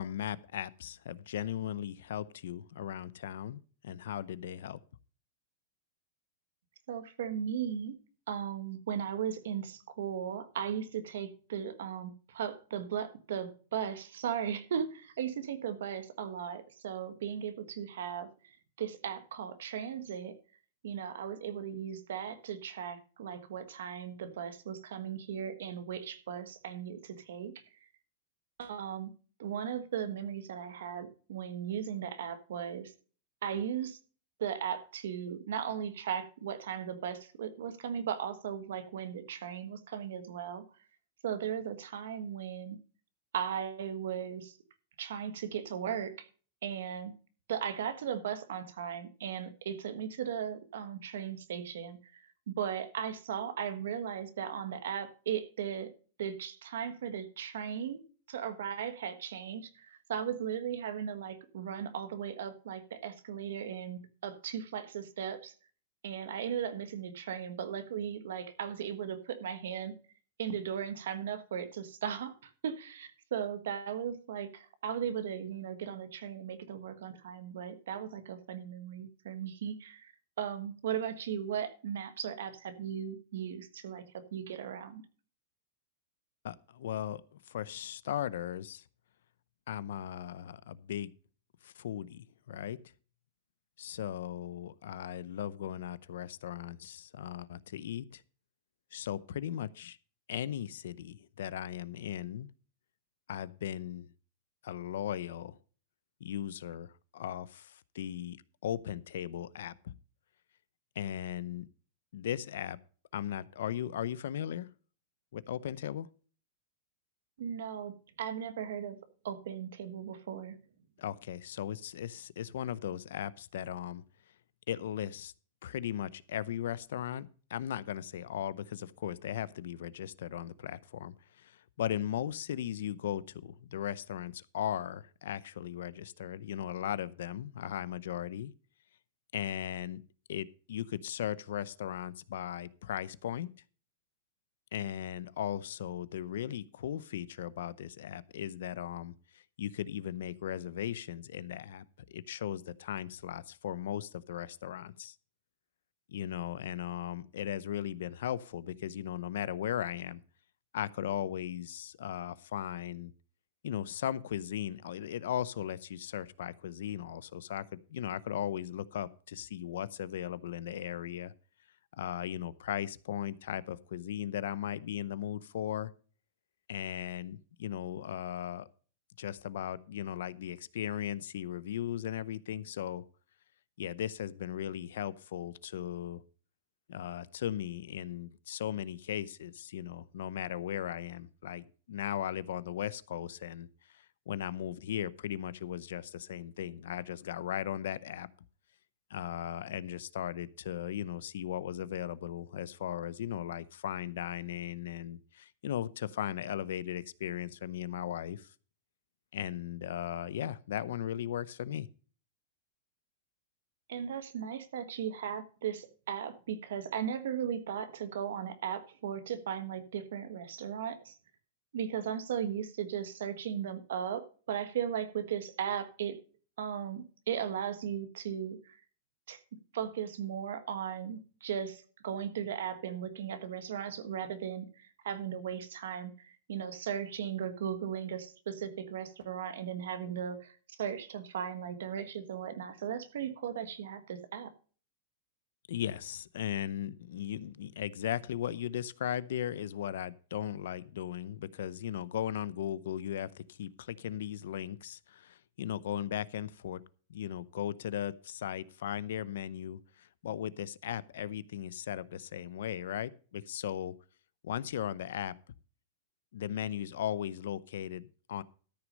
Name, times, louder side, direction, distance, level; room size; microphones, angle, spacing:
voice 1, 0.0-4.8 86.4-87.2 87.5-88.8 89.7-91.1 91.6-92.8 93.8-98.2 98.9-100.0 100.3-102.5 103.3-104.1 104.6-105.6 106.2-108.4 108.6-109.7 111.0-111.7 112.1-112.8 113.1-114.7 115.3-116.1 121.0-124.0 124.7-125.3 125.6-138.5 139.3-140.0 140.3-143.5 144.7-155.2 156.1-160.2 160.7-163.1 163.6-167.6 167.9-171.3 172.0-175.9 176.7-178.7 179.2-183.0 183.8-186.2 186.9-193.7 193.9-198.3 199.1-208.5 209.3-211.9 245.7-256.8 257.1-263.9 264.4-265.3 266.3-268.4, left 10 dB, 80° left, 0.6 m, -37 dB
voice 2, 6.9-7.9 8.3-18.3 18.8-20.3 20.8-27.5 28.6-29.1 29.4-32.9 33.4-34.0 34.4-40.6 41.2-42.8 43.3-44.6 45.0-46.3 46.6-47.1 47.5-55.9 56.2-58.0 58.3-65.5 66.0-69.9 70.4-80.1 80.4-84.0 84.3-85.0 117.4-119.0 119.2-120.5 213.9-221.2 221.7-226.2 226.6-228.6 229.3-229.4 229.7-240.5 240.8-244.5, right 8 dB, 90° right, 1.4 m, -37 dB
13.0 x 6.2 x 5.2 m
supercardioid pair, 160°, 0 cm